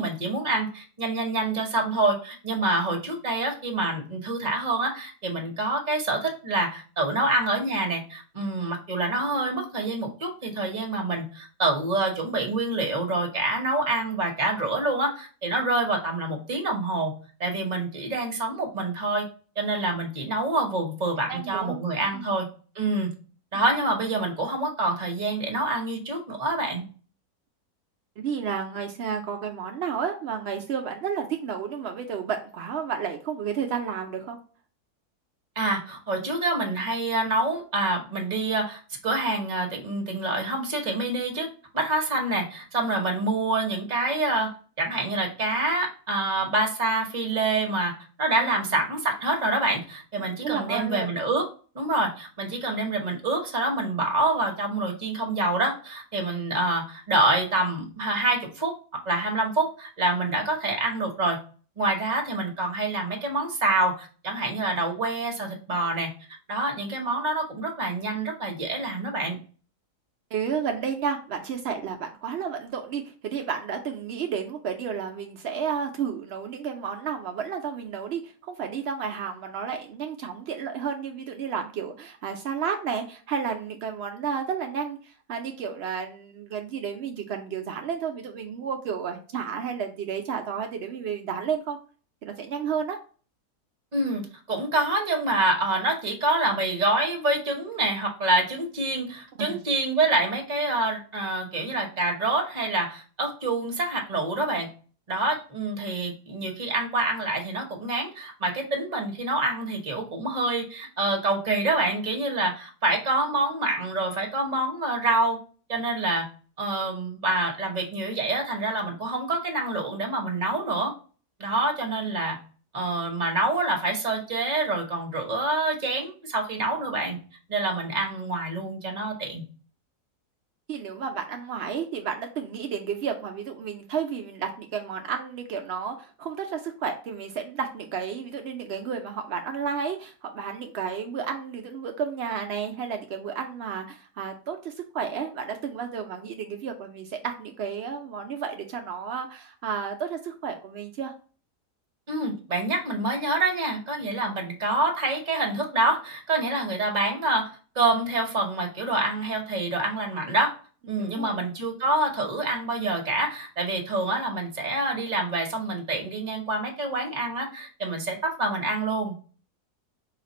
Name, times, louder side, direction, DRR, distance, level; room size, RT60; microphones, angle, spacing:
voice 1, 0.0-17.1 17.4-19.3 19.6-22.5 22.7-23.1 23.5-26.8 35.6-41.5 41.7-44.5 44.8-51.5 51.7-58.7 59.0-61.4 61.8-66.1 66.5-69.4 93.9-94.2 94.5-104.7 105.1-115.4 115.7-116.3 116.6-120.9 121.4-122.4 122.7-127.2 127.5-129.4 152.1-157.5 157.7-160.5 160.9-169.3, right 2 dB, 30° right, 2 dB, 0.9 m, -26 dB
voice 2, 21.3-21.8 22.1-22.4 23.5-23.6 28.2-34.4 48.4-48.6 50.4-51.1 70.3-91.8 92.2-93.0 99.4-99.6 130.7-151.1 161.0-161.4, right 7 dB, 80° right, 4 dB, 0.5 m, -32 dB
4.9 x 2.5 x 4.0 m, 0.39 s
omnidirectional pair, 1.7 m